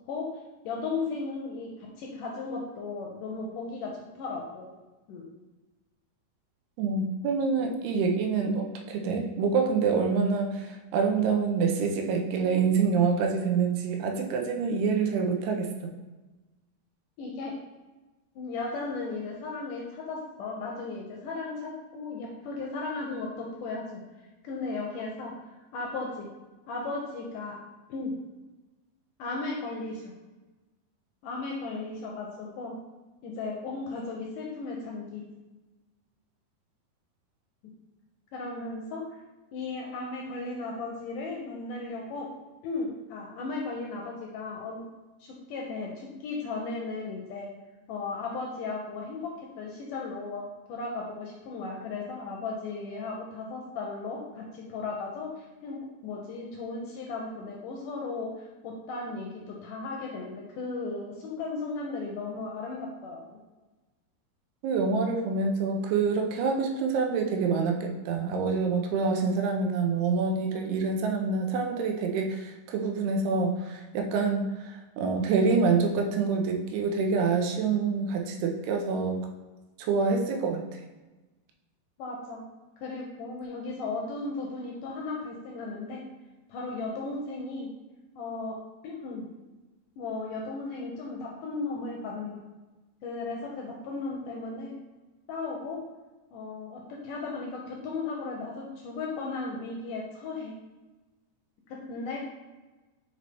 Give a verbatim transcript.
고 여동생이 같이 가준 것도 너무 보기가 좋더라고. 음. 음, 그러면은 이 얘기는 어떻게 돼? 뭐가 근데 얼마나 아름다운 메시지가 있길래 인생 영화까지 됐는지 아직까지는 이해를 잘 못하겠어. 이게 여자는 이제 사랑을 찾았어. 나중에 이제 사랑 찾고 예쁘게 사랑하는 것도 보여줘. 근데 여기에서 아버지, 아버지가 암에 걸리셔. 암에 걸리셔가지고 이제 온 가족이 슬픔에 잠기지. 그러면서 이 암에 걸린 아버지를 만나려고 아, 암에 걸린 아버지가 어, 죽게 돼 죽기 전에는 이제 어, 아버지하고 행복했던 시절로 돌아가 보고 싶은 거야. 그래서 아버지하고 다섯 살로 같이 돌아가서 행, 뭐지 좋은 시간 보내고 서로 못다한 얘기도 다 하게 되는데 그 순간순간들이 너무 아름답더라고. 그 영화를 보면서 그렇게 하고 싶은 사람들이 되게 많았겠다. 아버지가 뭐 돌아가신 사람이나 뭐 어머니를 잃은 사람이나 사람들이 되게 그 부분에서 약간 어, 대리 만족 같은 걸 느끼고 되게 아쉬움 같이 느껴서 좋아했을 것 같아. 맞아. 그리고 여기서 어두운 부분이 또 하나 발생하는데, 바로 여동생이, 어, 뭐, 여동생이 좀 나쁜 놈을 만나. 그래서 그 나쁜 놈 때문에 싸우고, 어, 어떻게 하다 보니까 교통사고를 나서 죽을 뻔한 위기에 처해. 근데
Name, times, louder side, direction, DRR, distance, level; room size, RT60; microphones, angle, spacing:
voice 1, 0.6-1.7 2.0-3.9 4.2-4.7 5.1-5.3 17.2-17.5 18.4-24.0 24.4-25.3 25.7-26.3 26.7-27.6 27.9-28.2 29.2-30.1 31.2-32.8 33.2-35.2 38.3-39.2 39.5-42.3 42.6-44.8 45.2-47.5 47.9-58.3 58.6-63.2 82.0-82.4 82.8-86.0 86.5-87.7 88.2-88.6 88.8-89.3 90.0-92.4 93.0-94.7 95.3-95.8 96.3-100.6 101.9-102.2, left 3 dB, 75° left, -1 dB, 2.0 m, -35 dB
voice 2, 6.8-15.7 64.6-79.2 79.8-80.6, right 4 dB, 85° right, 3 dB, 2.8 m, -26 dB
7.9 x 4.1 x 3.4 m, 1.2 s
omnidirectional pair, 4.5 m